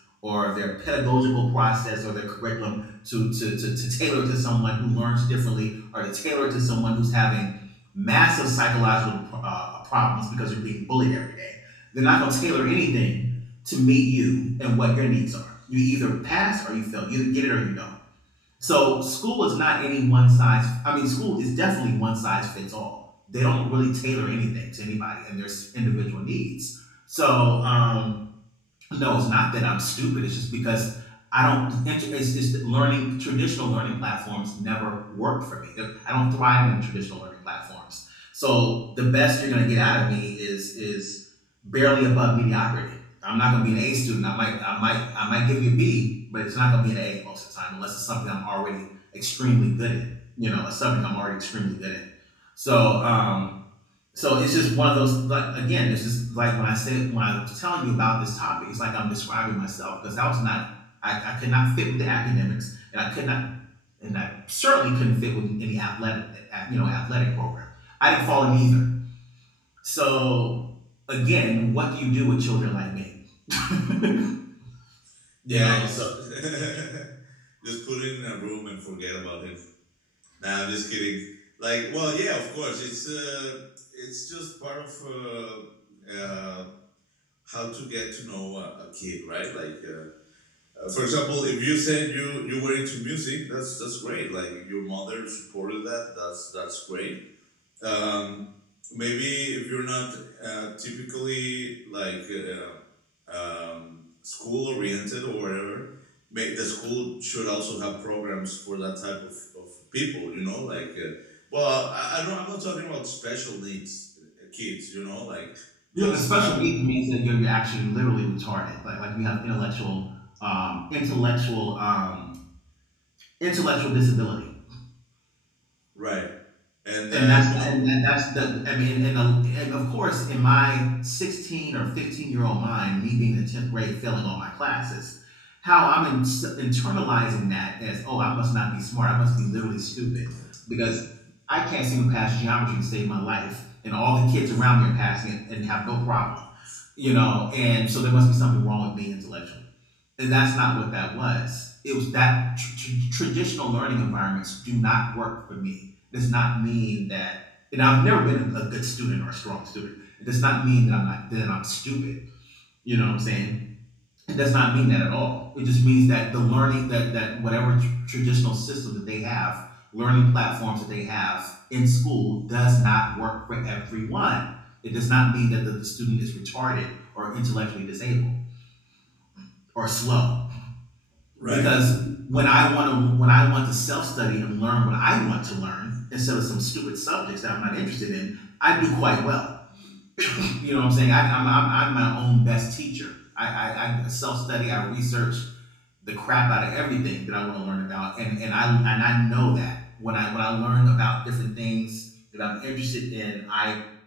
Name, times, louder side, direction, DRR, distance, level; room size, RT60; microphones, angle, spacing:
voice 1, 0.2-7.5 7.9-18.0 18.6-23.0 23.3-26.7 27.1-28.2 28.9-41.2 41.7-42.9 43.2-48.8 49.1-52.0 52.6-53.5 54.1-60.7 61.0-63.6 64.0-67.6 68.0-69.1 69.8-70.7 71.1-73.1 73.5-74.4 75.4-76.1 76.6-76.7 115.9-122.4 123.4-124.8 127.1-140.3 140.7-141.0 141.5-149.6 150.2-155.7 156.1-157.4 157.7-159.9 160.2-162.2 162.4-162.6 162.9-163.6 164.3-169.6 169.9-174.5 174.8-178.5 179.7-180.8 181.4-189.9 190.2-195.5 196.1-202.0 202.3-203.8, equal, 20° right, -5 dB, 0.9 m, -23 dB
voice 2, 75.5-77.4 77.6-79.6 80.4-81.3 81.6-83.6 83.9-85.7 86.0-86.7 87.5-90.1 90.7-97.2 97.8-98.4 98.9-102.8 103.3-105.9 106.3-109.6 109.9-115.7 115.9-116.6 125.9-126.4 126.8-127.7 140.2-140.4 146.7-146.8 181.3-181.7 189.7-190.0, right 1 dB, 80° right, -6 dB, 1.6 m, -31 dB
4.3 x 3.2 x 2.7 m, 0.68 s
head